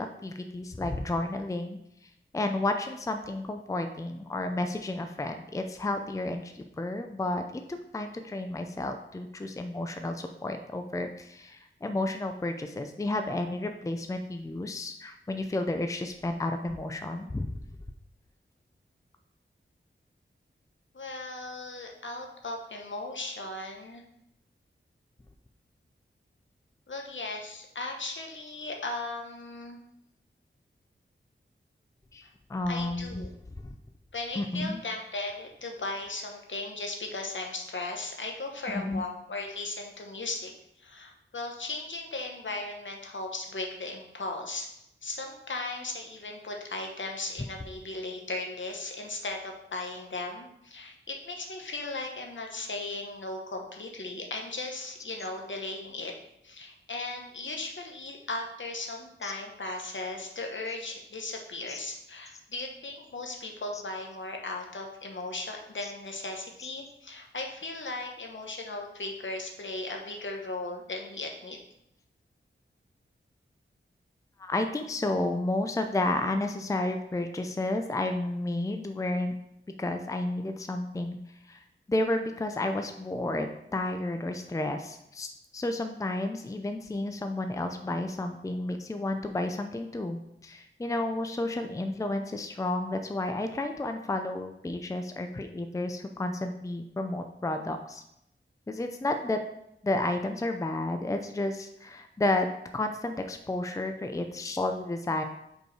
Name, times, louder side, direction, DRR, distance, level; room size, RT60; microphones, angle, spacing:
voice 1, 0.0-1.8 2.3-17.5 32.1-33.3 34.3-34.8 38.7-39.1 59.2-59.3 61.7-61.8 63.7-63.8 65.8-65.9 66.6-66.7 74.4-79.4 79.8-81.2 81.5-81.6 81.9-98.0 98.7-99.4 99.8-102.5 102.7-105.2, left 2 dB, 15° left, 6 dB, 0.5 m, -31 dB
voice 2, 20.9-24.0 26.9-29.8 32.7-33.3 34.1-40.5 40.8-44.7 45.0-56.2 56.4-71.6, left 2 dB, 65° left, 2 dB, 1.1 m, -37 dB
5.3 x 4.7 x 4.7 m, 0.79 s
wide cardioid pair, 75°, 21 cm